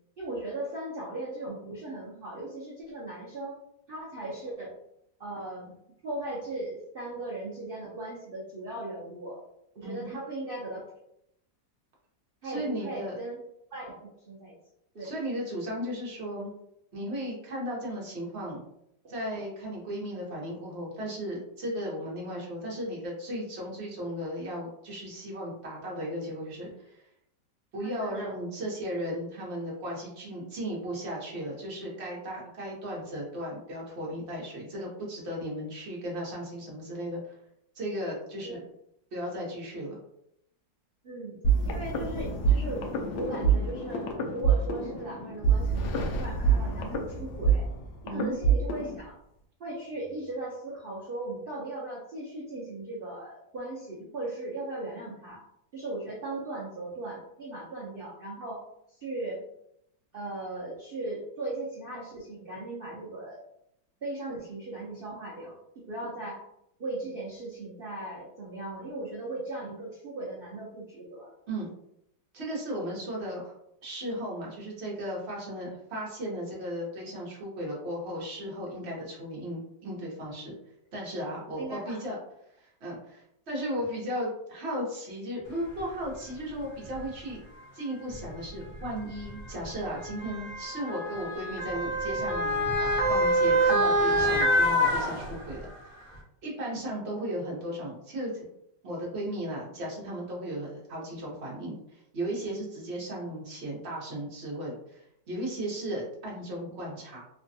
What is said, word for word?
因为我觉得三角恋这种不是很好，尤其是这个男生，他才是呃破坏这三个人之间的关系的主要人物。我觉得他不应该得到，他也不配跟外的女生在一起。对，所以你的主张就是说，你会看到这样的情况，在看你闺蜜的反应过后，但是这个我们另外说，但是你的最终最终的要就是希望达到的一个结果就是。不要让这些人他们的关系进进一步下去了，就是该断该断则断，不要拖泥带水，这个不值得你们去跟他伤心什么之类的，这个就是不要再继续了。嗯，因为就是就是我感觉就是，如果说是两个人的关系突然看到两个人出轨，可能心里就会想，会去一直在思考说我们到底要不要继续进行这个关系，或者是要不要原谅他。就是我觉得当断则断，立马断掉，然后去呃去做一些其他的事情，赶紧把这个悲伤的情绪赶紧消化掉，就不要再为这件事情再怎么样了，因为我觉得为这样一个出轨的男的不值得。嗯，这个是我们说的事后嘛，就是这个发生的发现的这个对象出轨了过后，事后应该的处理应应对方式。但是啊，我我比较嗯。但是我比较好奇，就不不好奇，就是我比较会去进一步想的是，万一假设啊，今天是我跟我闺蜜在街上逛街，看到对象，看到对象出轨了，一般上都会有很多种，就我的闺蜜啦，假设她们都会有好几种反应，有一些是直接上前大声质问，有一些是暗中观察，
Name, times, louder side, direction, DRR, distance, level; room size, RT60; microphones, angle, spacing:
voice 1, 0.2-3.5 3.9-4.7 5.2-5.8 6.0-9.4 9.8-10.8 12.4-13.4 13.7-14.5 14.9-15.1 19.0-19.4 27.8-28.4 38.4-38.6 41.0-41.4 41.6-42.9 43.1-47.7 48.0-49.1 49.6-55.4 55.7-58.6 59.0-59.4 60.1-63.4 64.0-66.4 66.8-71.3 81.6-82.0 91.6-91.8 96.7-96.8, right 2 dB, 70° right, -5 dB, 0.5 m, -38 dB
voice 2, 12.4-13.2 15.0-16.5 16.9-18.6 19.1-27.0 27.7-37.4 37.7-38.6 39.1-40.0 48.0-48.3 71.5-71.7 72.3-73.5 73.8-80.6 80.9-82.2 82.6-87.4 87.7-95.7 96.4-98.5 98.8-107.2, equal, 45° right, -4 dB, 1.0 m, -35 dB
sound 1, 41.4-49.0, right 5 dB, 75° left, 1.1 m, -26 dB
Motor vehicle (road) / Siren, 85.8-85.9 86.8-87.0 88.1-95.7 96.1-96.2, equal, 40° left, 0.8 m, -26 dB
3.3 x 2.2 x 2.6 m, 0.77 s
omnidirectional pair, 1.9 m